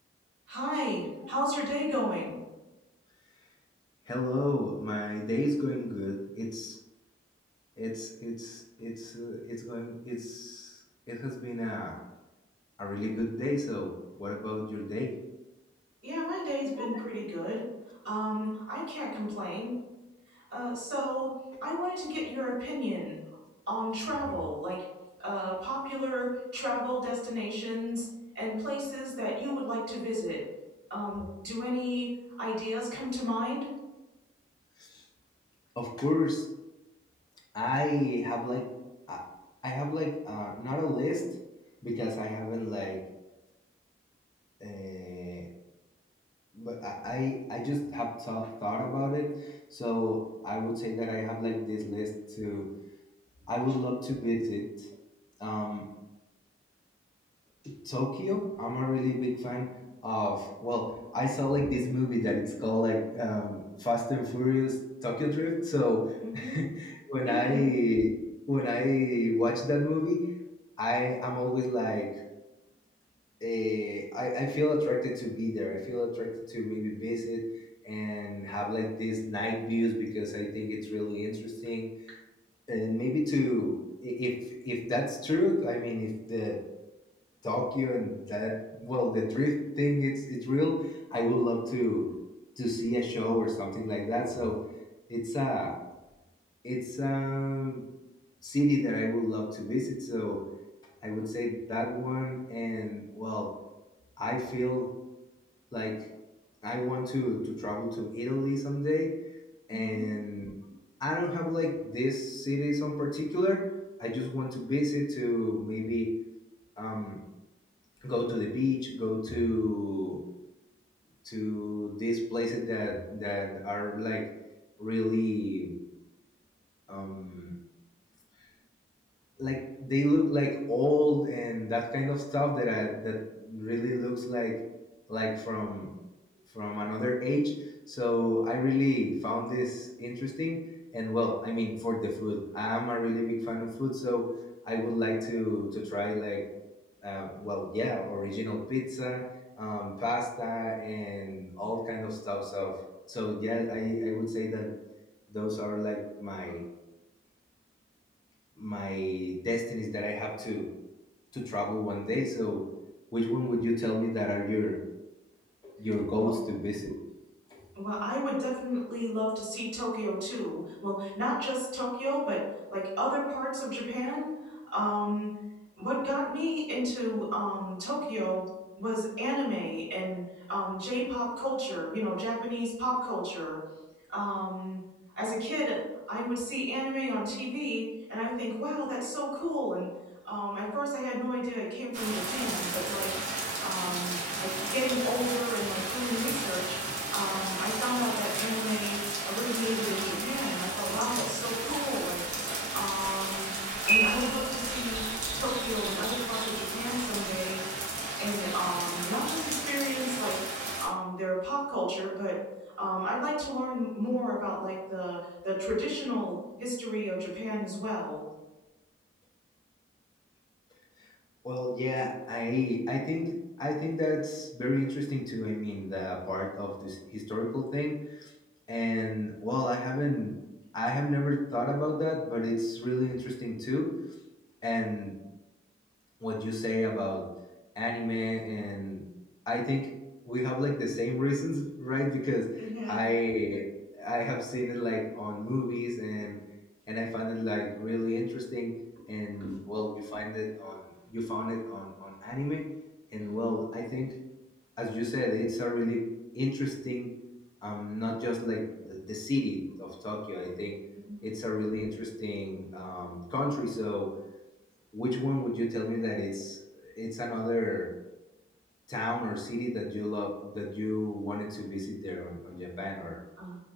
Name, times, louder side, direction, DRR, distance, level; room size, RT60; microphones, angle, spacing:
voice 1, 0.5-2.4 16.0-17.6 18.0-19.7 20.3-21.3 21.6-23.2 23.7-24.8 25.2-28.1 28.3-30.4 30.9-32.1 32.4-33.7 61.6-61.7 66.2-66.6 67.2-67.6 109.7-110.1 166.2-166.3 167.7-172.4 172.7-175.3 175.8-178.4 178.8-180.2 180.5-183.6 184.1-184.8 185.2-185.8 186.1-189.9 190.2-193.1 193.6-196.8 197.1-198.9 199.2-202.2 202.7-203.5 203.8-205.0 205.3-207.6 208.2-210.4 210.8-212.4 212.8-218.2 242.6-243.0 249.3-249.5 253.2-253.5 261.1-261.2 273.4-273.6, equal, 65° right, -8 dB, 1.4 m, -32 dB
voice 2, 4.1-6.8 7.8-10.8 11.1-12.0 12.8-15.1 16.7-17.1 17.4-17.5 24.1-24.2 31.1-31.3 34.8-35.0 35.8-36.5 37.5-38.7 39.1-39.2 39.6-41.2 41.8-43.0 44.6-45.5 46.5-52.7 53.5-54.9 55.4-55.9 57.6-59.7 60.0-68.2 68.5-70.3 70.8-72.2 73.4-82.1 82.7-83.8 84.0-86.6 87.4-92.1 92.6-94.6 95.1-95.7 96.6-97.8 98.4-100.4 101.0-103.5 104.2-104.9 105.7-105.9 106.6-109.1 109.7-110.5 111.0-113.6 114.0-116.1 116.8-117.2 118.0-120.2 121.2-124.2 124.8-125.7 126.9-127.5 129.4-134.5 135.1-135.9 136.5-140.6 140.9-144.3 144.6-146.4 147.0-149.2 149.6-152.7 153.1-154.7 155.3-156.6 158.6-160.6 161.3-162.6 163.1-164.8 165.6-166.9 167.5-167.6 221.0-221.1 221.4-228.3 228.7-230.4 230.7-233.9 234.6-235.1 236.2-237.2 237.8-239.0 239.5-239.9 240.3-246.4 246.9-248.7 249.1-252.6 253.1-254.1 254.8-256.0 256.3-257.1 257.6-258.6 258.9-260.7 261.2-264.1 264.9-267.9 268.9-273.2, left 1 dB, 25° left, -2 dB, 0.4 m, -31 dB
Rain sheet roof, 191.9-210.9, right 2 dB, 40° right, 0.5 m, -34 dB
sound 1, 203.9-205.3, right 4 dB, ahead, 0.9 m, -31 dB
2.3 x 2.3 x 2.3 m, 1.0 s
head